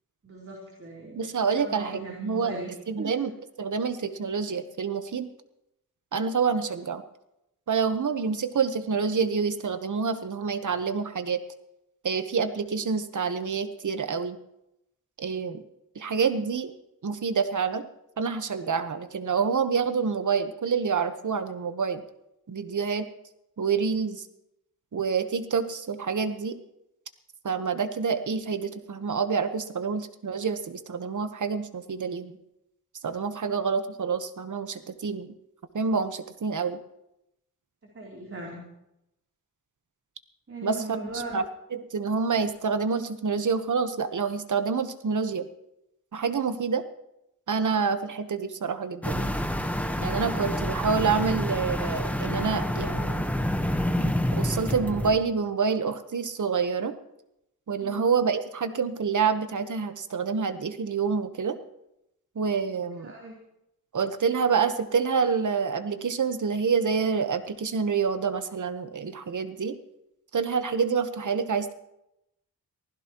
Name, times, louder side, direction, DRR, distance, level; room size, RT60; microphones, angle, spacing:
voice 1, 0.2-1.2 1.6-2.7 3.0-3.2 37.9-38.6 40.5-41.4 57.8-58.0 63.0-63.3, right 2 dB, 40° right, -2 dB, 3.3 m, -38 dB
voice 2, 1.1-2.6 2.9-3.3 3.6-5.3 6.1-7.0 7.7-11.4 12.0-14.4 15.2-15.6 15.9-16.8 17.0-17.8 18.2-22.0 22.5-23.1 23.6-24.2 24.9-26.6 27.4-32.3 33.0-35.3 35.7-36.8 40.6-41.4 41.7-45.5 46.1-46.9 47.5-49.3 50.0-53.2 54.0-56.9 57.7-61.6 62.3-63.1 63.9-69.7 70.3-71.7, right 5 dB, 55° right, 10 dB, 1.1 m, -27 dB
sound 1, 49.0-55.2, left 1 dB, 5° left, 1.1 m, -28 dB
23.5 x 15.5 x 3.0 m, 0.85 s
wide cardioid pair, 100°, 36 cm